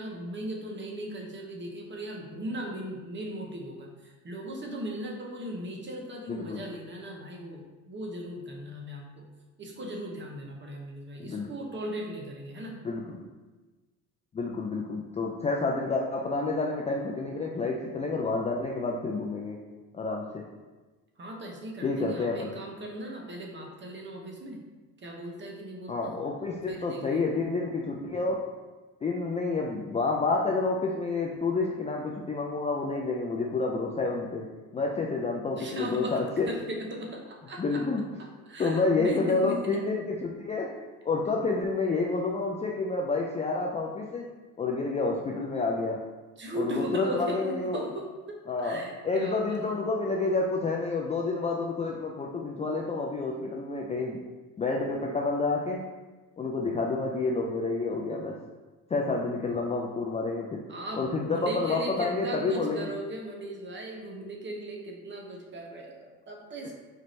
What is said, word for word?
मुंबई में तो नई-नई कल्चर भी देखे पर यार घूमना मेन मेन मोटिव होगा। लोगों से तो मिलना है पर वो जो नेचर का जो मज़ा बिल्कुल। लेना है ना भाई वो वो ज़रूर करना है हमें आपको। इसको ज़रूर ध्यान देना पड़ेगा मनीष भाई, इसको बिल्कुल, टॉलरेट नहीं करेंगे, है ना? बिल्कुल, बिल्कुल, बिल्कुल। तो छह सात दिन का अपन आने-जाने में टाइम कहीं नहीं करेंगे, फ्लाइट से चलेंगे और वहाँ जाने के बाद फिर घूमेंगे आराम से। हाँ, तो ऐसे ही यही करते हैं कि करते हैं आप एक अपन। काम करना ना पहले बात कर लेना ऑफ़िस में, क्या बोलता है कि नहीं हाँ, बोलता और ऑफिस से फिर तो देख सही है, लेंगे। तीन दिन की छुट्टी है। और तीन नहीं, अब वहाँ बात अगर ऑफिस में ये टूरिस्ट के नाम पे छुट्टी मांगूंगा वो नहीं देंगे, मुझे पूरा भरोसा है उन पे। मैं अच्छे से जानता हूँ पिछले क्या दो साल बात से। कर रहे हो? बिल्कुल। तो मैं यही नहीं, नहीं, सोचूंगा तीन नहीं। दिन की छुट्टी है, और चौथे दिन मैं यही बोलूंगा उनसे कि मैं बाइक से आ रहा था ऑफिस से और गिर गया, हॉस्पिटल में आ गया। और झूठ वो तुरंत बोलोगे। मांगेंगे नहीं वो। हाँ, एक क्या दो दिन तो बात उनको भी लगेगा कुछ है नहीं, और दो दिन बाद उनको एक मैं फोटो खिंचवा लेता हूँ अभी हॉस्पिटल में कहीं बेड पे पट्टा बंधा के, उनको दिखा दूंगा कि ये लो मेरा ये हो गया बस। छह सात दिन के लंबा टूर मारेंगे फिर। आप और फिर जब घूमने अपन के लिए वापस आएंगे कितना तभी कुछ बोलेंगे। करोगे मनीष भाई, घूमने के लिए कितना कुछ कर रहे हो, तब तो इस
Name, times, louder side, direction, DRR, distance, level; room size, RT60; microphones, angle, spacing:
voice 1, 0.0-9.2 9.6-12.8 21.2-24.6 25.0-26.2 26.7-27.3 35.6-37.8 38.5-39.8 46.4-49.8 60.7-66.8, equal, 30° right, 1 dB, 0.9 m, -38 dB
voice 2, 6.3-6.6 11.2-11.5 12.8-13.3 14.3-19.6 19.9-20.5 21.8-22.5 25.9-28.4 29.0-36.6 37.6-38.0 38.6-40.8 41.1-44.3 44.6-46.1 46.5-47.8 48.5-54.2 54.6-55.9 56.4-58.4 58.9-62.9, left 3 dB, 20° left, -1 dB, 0.3 m, -29 dB
4.5 x 2.5 x 3.1 m, 1.3 s
supercardioid pair, 80°, 39 cm